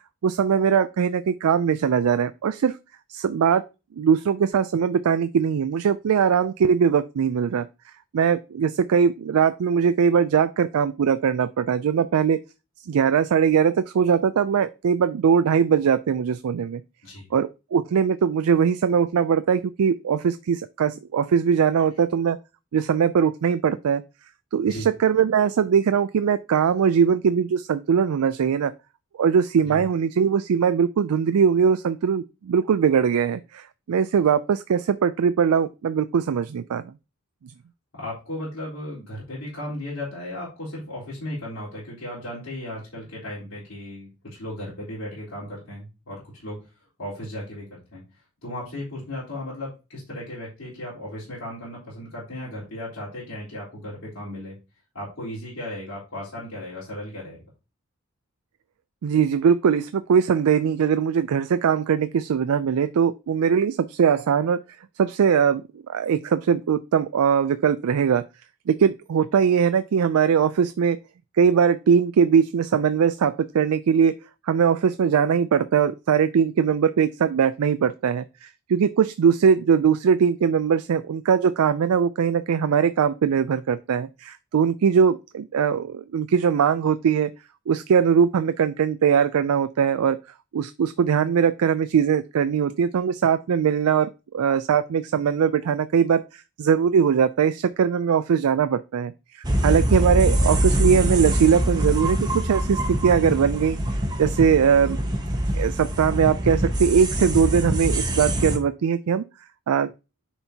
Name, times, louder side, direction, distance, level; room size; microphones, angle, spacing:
voice 1, 0.2-2.8 3.1-3.6 4.0-7.7 8.1-12.4 12.9-16.8 17.3-22.4 22.7-24.0 24.5-28.7 29.2-36.8 59.0-64.6 65.0-65.6 65.9-68.2 68.7-71.0 71.4-74.1 74.5-87.3 87.7-90.2 90.5-103.8 104.2-105.0 105.5-109.2 109.7-109.9, right 7 dB, 80° right, 0.4 m, -21 dB
voice 2, 37.9-46.6 47.0-48.0 48.4-54.6 54.9-57.4, left 1 dB, 65° left, 3.8 m, -35 dB
sound 1, 99.4-108.6, right 1 dB, 20° right, 0.9 m, -24 dB
10.0 x 4.4 x 2.8 m
head